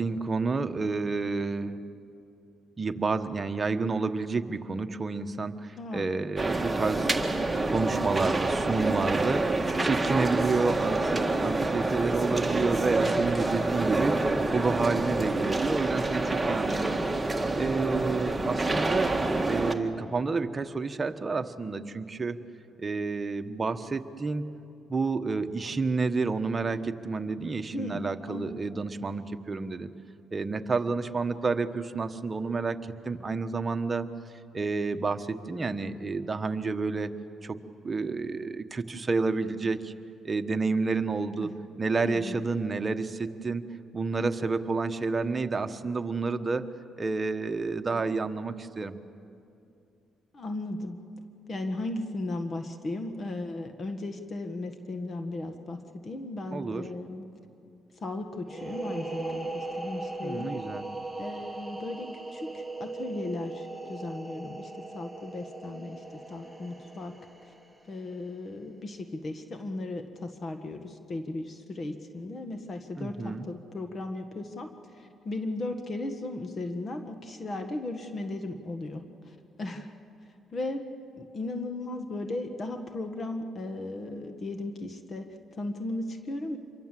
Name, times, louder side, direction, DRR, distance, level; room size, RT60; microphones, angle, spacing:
voice 1, 0.0-1.8 2.8-7.2 7.6-14.2 14.5-19.2 19.5-22.4 22.8-24.4 24.9-29.9 30.3-32.8 33.0-34.1 34.5-37.1 37.4-37.6 37.8-39.9 40.2-41.5 41.8-43.6 43.9-46.7 47.0-49.0 56.5-56.9 60.2-60.8 73.0-73.5, right 4 dB, 30° right, 7 dB, 1.2 m, -30 dB
voice 2, 5.8-6.1 27.7-28.0 28.3-28.5 41.4-41.5 42.0-42.3 50.3-51.0 51.5-57.2 58.0-60.6 61.2-67.2 67.4-67.5 67.9-79.9 80.5-80.9 81.2-86.6, left 2 dB, 40° left, 7 dB, 1.6 m, -36 dB
sound 1, 6.4-19.7, right 2 dB, 10° right, 1.7 m, -27 dB
sound 2, 58.5-68.0, right 2 dB, 5° left, 2.4 m, -39 dB
26.5 x 23.0 x 7.6 m, 2.7 s
cardioid pair, 90°, 0 cm